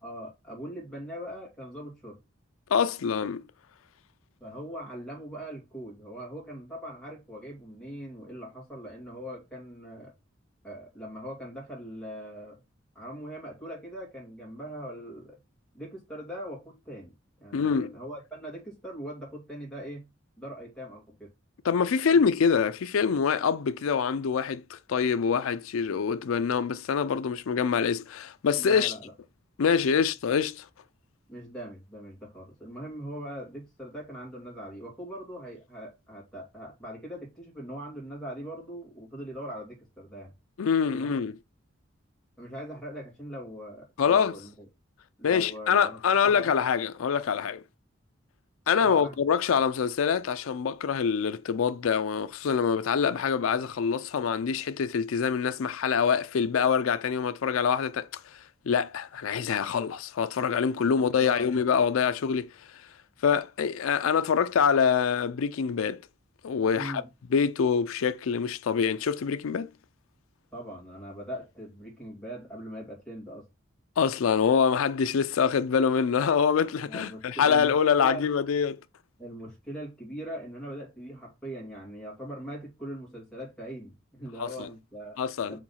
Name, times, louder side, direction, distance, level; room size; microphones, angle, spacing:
voice 1, 0.0-2.2 4.4-10.1 10.6-12.6 12.9-15.4 15.7-17.1 17.4-20.1 20.4-21.3 28.6-29.1 31.3-40.3 40.9-41.1 42.4-44.5 45.2-46.0 46.2-46.6 48.8-49.2 60.8-61.5 66.8-67.1 70.5-73.5 76.9-78.3 79.2-85.2 85.5-85.6, equal, 5° left, 2.5 m, -41 dB
voice 2, 2.7-3.4 17.5-17.9 21.6-28.9 29.6-30.7 40.6-41.3 44.0-44.4 45.2-47.6 48.7-62.9 63.2-66.0 66.4-67.0 67.3-69.7 74.0-78.8 84.4-84.7 85.2-85.6, left 6 dB, 85° left, 0.4 m, -25 dB
5.0 x 3.8 x 5.6 m
head